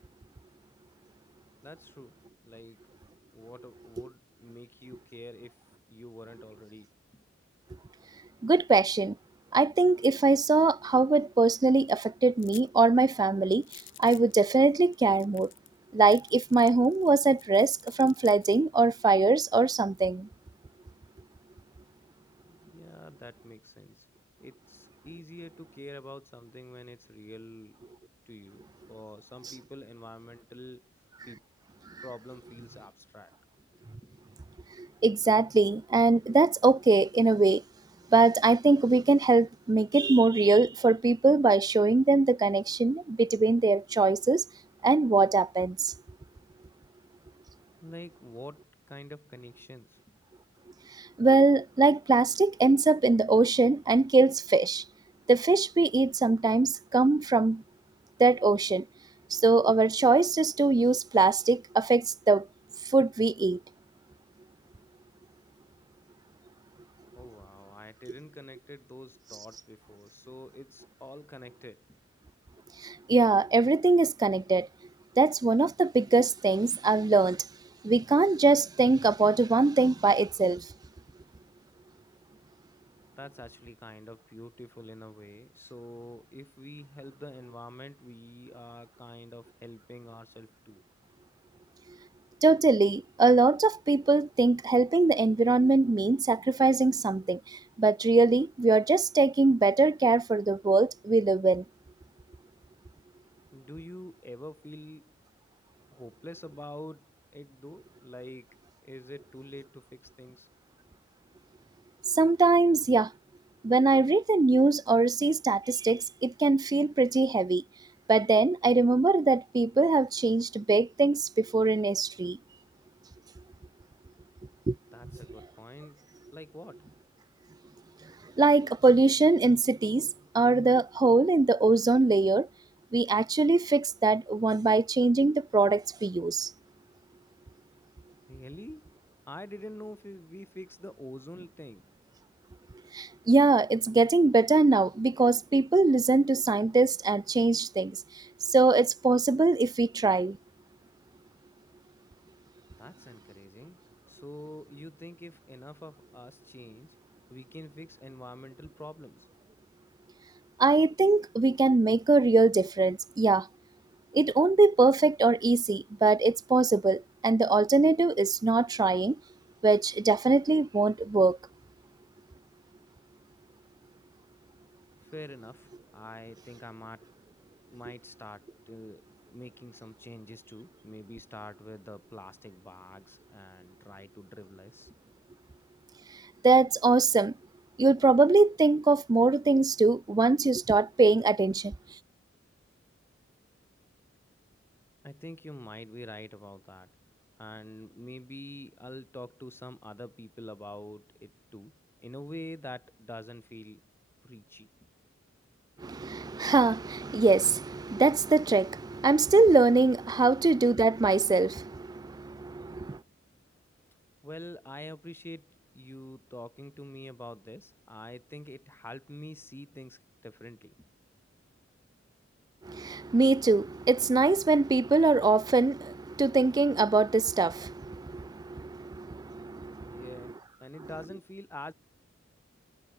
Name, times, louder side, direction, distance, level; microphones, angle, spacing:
voice 1, 1.6-2.2 2.4-2.8 3.3-5.6 5.9-7.2 22.5-24.1 24.4-27.8 28.3-30.8 31.3-31.4 32.0-33.3 34.0-34.1 47.8-50.2 67.1-72.0 83.2-90.8 103.5-105.1 105.9-107.1 107.3-108.5 108.8-110.5 124.9-127.0 138.3-139.0 139.3-141.9 152.8-153.8 154.1-157.0 157.3-159.3 175.0-177.1 177.7-185.0 195.0-196.9 197.4-201.7 202.0-203.8 204.2-204.7 214.2-220.7 229.9-231.7, left 1 dB, 10° left, 4.6 m, -46 dB
voice 2, 8.4-9.2 9.5-13.6 14.0-15.5 15.9-20.3 34.8-37.6 38.1-44.4 44.8-45.9 51.0-54.8 55.3-57.6 58.2-58.9 59.3-62.5 62.9-63.6 72.8-74.7 75.2-77.4 77.8-80.7 92.4-101.6 112.1-113.1 113.6-117.6 118.1-122.4 124.7-124.8 128.4-130.1 130.3-132.5 132.9-136.5 142.9-147.9 148.5-150.4 160.6-163.5 164.1-169.2 169.6-171.4 186.4-187.3 187.8-191.7 205.8-213.0 222.7-230.0, right 3 dB, 20° right, 0.3 m, -23 dB
candy wrapper unwrap B, 12.4-12.7 13.0-13.1 13.6-14.4 14.9-15.0 15.2-15.8 16.1-18.6, left 15 dB, 75° left, 6.4 m, -49 dB
head